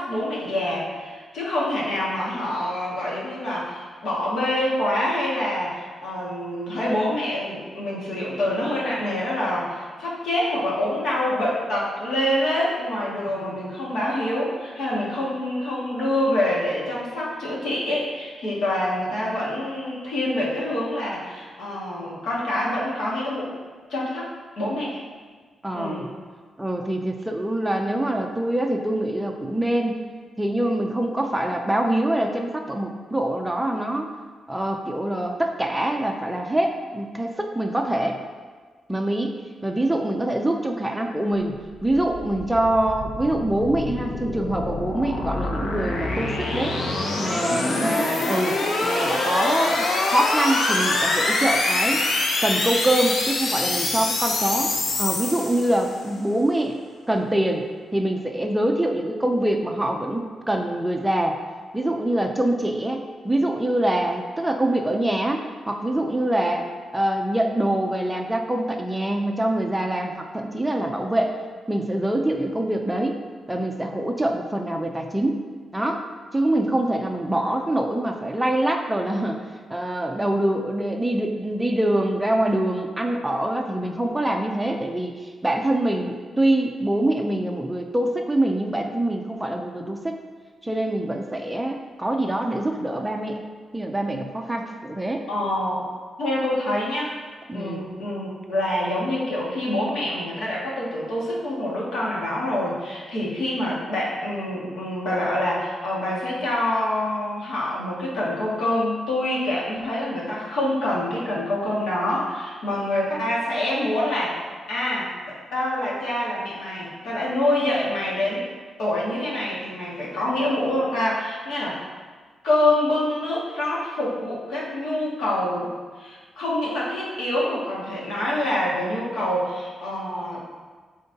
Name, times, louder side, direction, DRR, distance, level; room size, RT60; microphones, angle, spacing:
voice 1, 0.0-23.5 23.9-24.3 24.6-25.0 25.7-26.0 47.7-48.0 95.3-95.9 96.2-97.1 97.5-115.1 115.5-118.5 118.8-121.8 122.4-125.7 126.0-130.4, left 1 dB, 80° left, -5 dB, 1.8 m, -26 dB
voice 2, 25.6-26.1 26.6-30.1 30.4-34.1 34.5-38.2 38.9-39.3 39.6-46.7 47.2-52.0 52.4-54.7 55.0-56.8 57.1-57.6 57.9-61.4 61.7-71.4 71.7-73.2 73.5-75.4 75.7-76.0 76.3-79.4 79.7-90.2 90.6-93.4 93.7-95.2 97.5-97.8, right 1 dB, 10° right, 3 dB, 0.4 m, -24 dB
sound 1, 41.6-56.0, left 2 dB, 60° left, 0.8 m, -25 dB
11.5 x 3.8 x 2.8 m, 1.5 s
wide cardioid pair, 170°, 0 cm